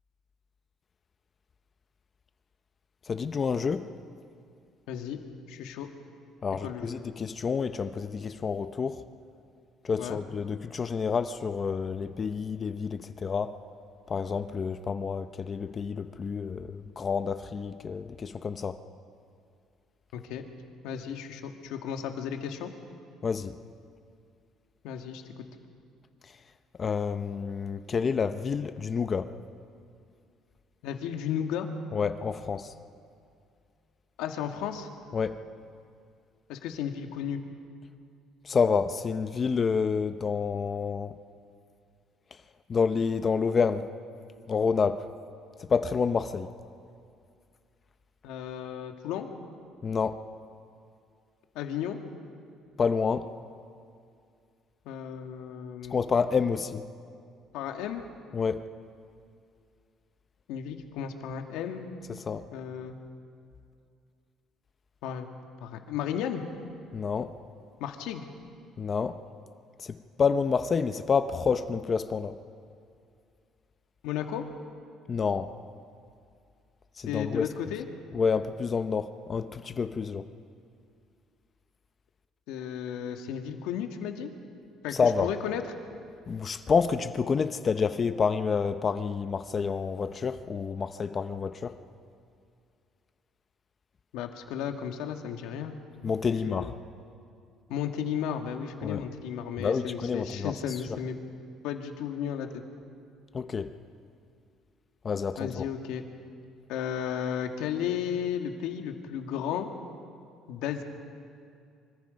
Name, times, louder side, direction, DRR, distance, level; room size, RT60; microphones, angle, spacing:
voice 1, 3.1-3.9 6.4-9.0 9.8-13.6 14.1-18.8 23.2-23.6 26.8-29.3 31.9-32.7 35.1-35.4 38.4-41.2 42.7-43.9 44.5-45.1 45.7-46.5 49.8-50.2 52.8-53.3 55.9-56.8 58.3-58.7 62.1-62.4 66.9-67.3 68.8-69.2 69.8-72.4 75.1-75.5 77.0-77.5 78.1-80.3 84.9-85.3 86.3-91.8 96.0-96.7 98.8-99.0 99.6-100.5 103.3-103.7 105.0-105.7, left 5 dB, 25° left, 10 dB, 0.7 m, -28 dB
voice 2, 4.9-5.2 5.5-5.9 6.6-7.0 10.0-10.2 20.1-20.5 20.8-22.7 24.8-25.3 30.8-31.7 34.2-34.9 36.5-37.4 48.2-49.3 51.5-52.0 54.9-56.0 57.5-58.0 60.5-61.9 62.5-63.0 65.0-65.3 65.6-66.4 67.8-68.2 74.0-74.5 77.1-77.8 82.5-84.3 84.8-85.6 94.1-95.7 96.4-96.7 97.7-101.2 101.6-102.6 105.4-106.0 106.7-109.7 110.5-110.8, left 9 dB, 85° left, 4 dB, 2.0 m, -34 dB
25.5 x 25.0 x 5.3 m, 2.4 s
cardioid pair, 150°, 0 cm